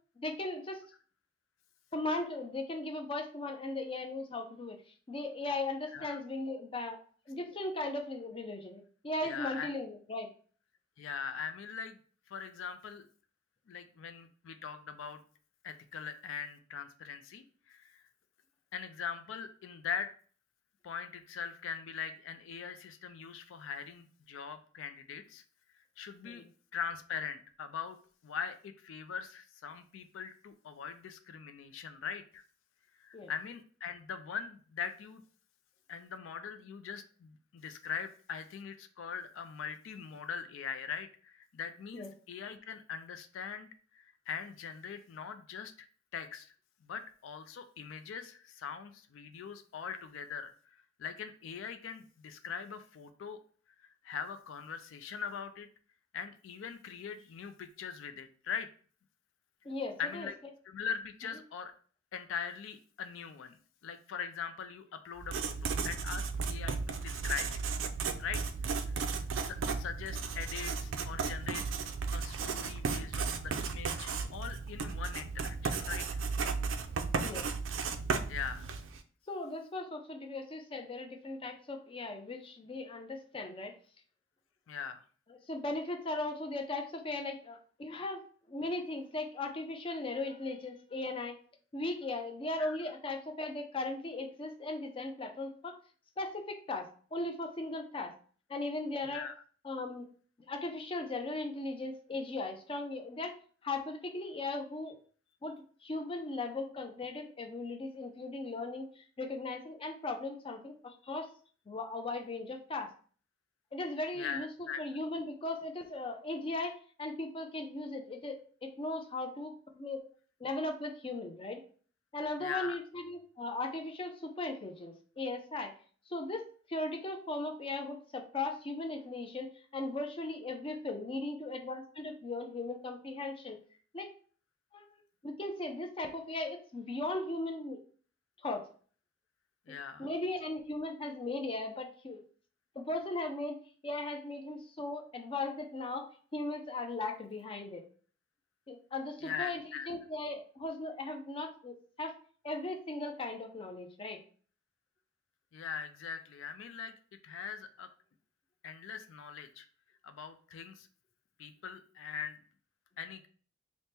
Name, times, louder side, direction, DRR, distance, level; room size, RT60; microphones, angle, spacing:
voice 1, 0.2-0.8 1.9-4.8 5.1-7.0 7.3-10.3 26.2-26.5 33.1-33.3 41.9-42.1 59.6-60.3 77.2-77.5 79.3-83.7 85.5-88.2 88.5-91.3 91.7-95.7 96.2-98.1 98.5-99.3 99.6-100.1 100.5-103.3 103.6-105.0 105.4-105.5 105.8-111.3 111.7-112.9 113.7-114.5 114.8-116.7 117.0-120.0 120.4-121.6 122.1-125.7 126.1-133.6 133.9-134.1 134.7-134.9 135.2-137.8 138.4-138.6 140.0-142.2 142.8-143.6 143.8-146.1 146.3-147.8 148.7-149.6 149.9-152.1 152.4-154.2, left 2 dB, 30° left, 4 dB, 0.5 m, -38 dB
voice 2, 9.2-9.7 11.0-12.0 12.3-13.1 13.7-15.2 15.6-18.0 18.7-20.1 20.8-25.4 26.0-26.4 26.7-28.0 28.2-32.4 33.0-35.2 35.9-45.9 46.1-46.5 46.8-53.4 54.0-55.7 56.1-58.7 60.0-60.4 60.6-61.7 62.1-67.6 68.2-71.6 72.1-76.2 78.3-78.7 84.7-85.0 92.6-92.8 99.0-99.3 114.2-114.8 122.4-122.8 139.7-140.1 149.2-149.9 155.5-156.9 157.2-157.9 158.6-159.7 160.0-160.9 161.4-162.4 163.0-163.3, left 7 dB, 85° left, 9 dB, 0.4 m, -41 dB
Writing, 65.2-79.0, right 5 dB, 90° right, 0.4 m, -35 dB
3.4 x 2.1 x 4.1 m, 0.43 s
head